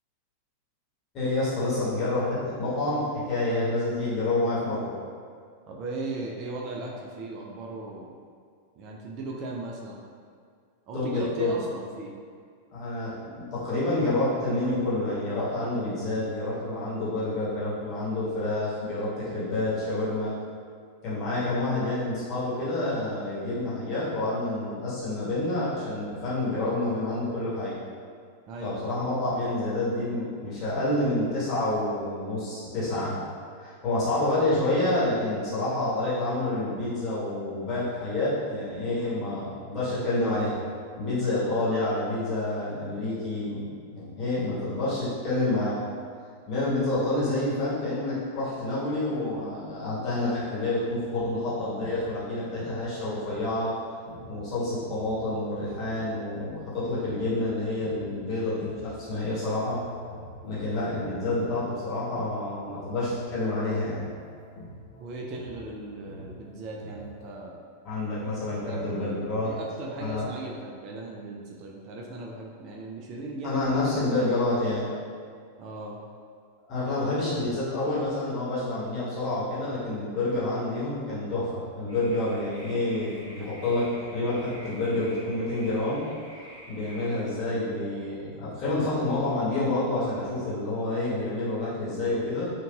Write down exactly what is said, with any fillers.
ايه يا اسطى، لسه مجرب حتة مطعم حكاية، لازم تيجي تجربه معايا في مرة. طب ايه ايه وضع الاكل فيه واخباره؟ يعني تديله كام مثلا؟ او انت طب يا جربت ايه اسطى، اصلا فيه؟ انا تقريبا جربت المنيو كله، يعني جربت عنده بيتزات، جربت من عنده برجر، جربت من عنده الفراخ، جربت كريبات شاورما. كان معايا كام واحد يعني من صحابه كده. آه، جبنا حاجات وقعدنا نقسم ما بيننا عشان فاهم جربنا من عنده كل حاجة. ايوه. فبصراحة مطعم يعني زي ده دي مش أقل من تسعة ونص تسعة. هو أسعاره غالية شوية، لكن بصراحة طريقة عمله للبيتزا وباقي الحاجات يعني إيه ما مقدرش أتكلم عليها. بيتزا إيطالي على بيتزا أمريكي، يعني إيه ما تقدرش تتكلم معاهم. بيعمل بيتزا إيطالي زي فاهم كأنك رحت نابولي وقعدت هناك، اللي هي بتكون في فرن حطب ديت، والعجينة بتاعتها هشة ورفيعة، وصلصة طماطم والريحان، وحاطط لك الجبنة اللي هي البيضة دي مش عارف اسمها إيه بصراحة. لكن لا، البيتزات بتاعته بصراحة ما تقدرش تتكلم عليها يعني. وايه تاني غير ال- البيتزات يعني انت؟ عندك مثلا كانت ايه البرجرات. اكتر حاجه اصلا انا عجبتك بعيدا عن البيتزا؟ طيب انت عارف ان انا بحب يعني مش بميل انا جامد عن نفسي لل البرجرات يعني. اه. انا ما بحبش البيتزات قوي، مثلا ان هو بشبع منيها بسرعة وكده، لكن البرجر عندهم كان تحفة. البرجر يعني ايه بيحط لك تقريبا حتة البرجر بتكون ميتين جرام. بيعملها ازاي بي... أنا تقريبا دخلت المطعم عندهم برضه عشان اشوف اللي هو ايه بيعملوا الاكل ازاي وكده.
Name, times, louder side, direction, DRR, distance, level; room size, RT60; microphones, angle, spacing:
voice 1, 1.1-4.9 10.9-11.6 12.7-20.3 21.0-27.7 28.6-33.2 33.6-40.5 41.0-45.8 46.5-53.7 54.3-59.8 60.4-64.0 67.8-69.5 70.0-70.3 73.4-74.9 76.7-86.0 86.7-92.5, left 2 dB, 35° left, -10 dB, 1.4 m, -28 dB
voice 2, 5.7-8.1 8.8-10.0 10.9-12.1 28.5-29.0 65.0-67.6 68.6-68.8 69.4-73.6 74.0-74.3 75.6-76.0, right 2 dB, 40° right, -2 dB, 0.4 m, -37 dB
sound 1, 51.6-59.3 59.7-67.3, equal, 55° left, 0.6 m, -46 dB
sound 2, 81.9-87.2, equal, 65° right, 1.1 m, -48 dB
3.7 x 2.7 x 2.3 m, 2.1 s
figure-of-eight pair, 90°, 0 cm